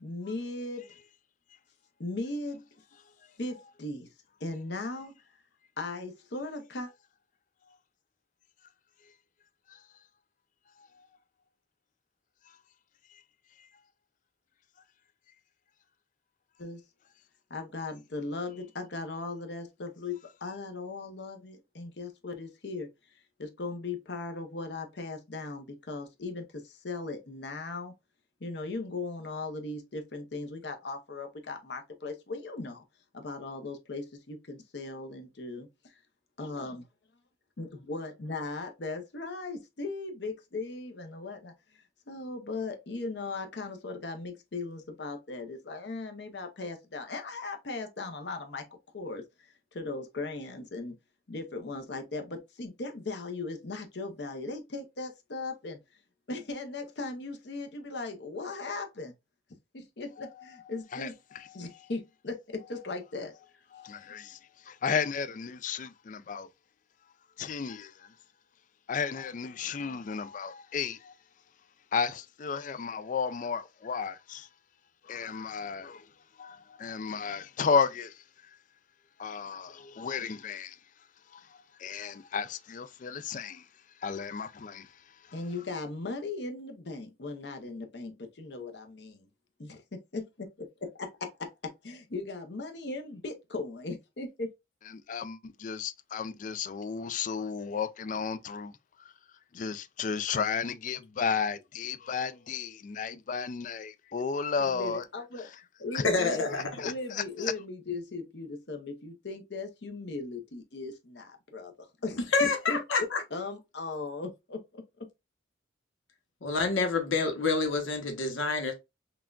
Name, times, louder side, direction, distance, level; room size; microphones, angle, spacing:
voice 1, 0.0-0.9 2.0-2.7 3.3-4.1 4.4-5.2 5.8-6.9 16.6-16.8 17.5-22.9 23.4-27.9 28.4-32.8 33.1-36.0 36.4-36.8 37.6-48.7 48.9-51.0 51.3-55.8 56.3-59.1 59.7-61.1 61.5-63.3 85.3-89.3 89.6-94.5 104.6-105.5 105.8-106.5 106.8-113.0 113.3-114.8, left 3 dB, 60° left, 0.7 m, -38 dB
voice 2, 61.3-61.9 63.7-66.5 67.4-68.1 68.9-71.1 71.9-74.5 75.0-76.1 76.4-78.6 79.2-80.8 81.3-83.7 84.0-85.4 94.9-98.7 99.0-99.1 99.5-105.0 105.4-105.5 105.9-106.0 106.5-107.5, left 6 dB, 40° left, 0.3 m, -33 dB
voice 3, 106.0-106.6 112.3-113.2 116.4-118.7, left 4 dB, 85° left, 1.0 m, -27 dB
5.8 x 2.3 x 2.4 m
head